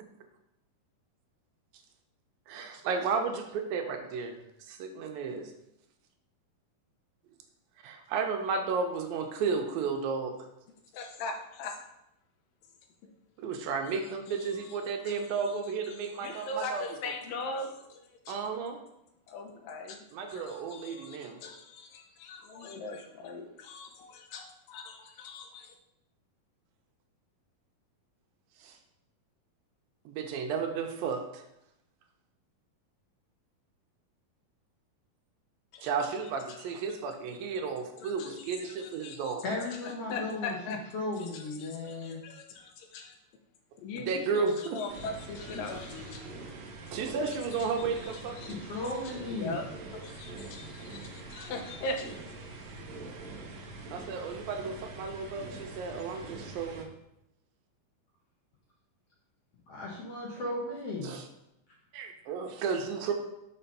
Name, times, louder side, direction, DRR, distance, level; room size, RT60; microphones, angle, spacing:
voice 1, 2.5-4.4 4.7-5.4 7.8-10.4 13.4-16.8 18.3-18.8 20.1-21.4 28.6-28.8 30.1-31.4 35.8-39.4 43.9-44.8 46.9-48.6 53.9-56.9 61.0-61.3 61.9-63.1, right 5 dB, 85° right, 4 dB, 2.5 m, -33 dB
voice 2, 10.9-11.9 13.0-13.1 13.9-14.0 14.3-15.2 15.8-18.4 19.3-20.0 20.3-25.7 35.7-35.9 36.5-36.6 37.8-40.8 41.2-43.1 43.8-46.3 47.2-52.5, left 2 dB, 80° left, 3 dB, 2.5 m, -41 dB
voice 3, 39.4-42.2 48.5-49.6 59.7-61.1, left 2 dB, 65° left, -3 dB, 1.6 m, -36 dB
sound 1, 44.9-56.9, right 2 dB, 65° right, 2.0 m, -44 dB
5.9 x 5.6 x 5.6 m, 0.84 s
omnidirectional pair, 4.2 m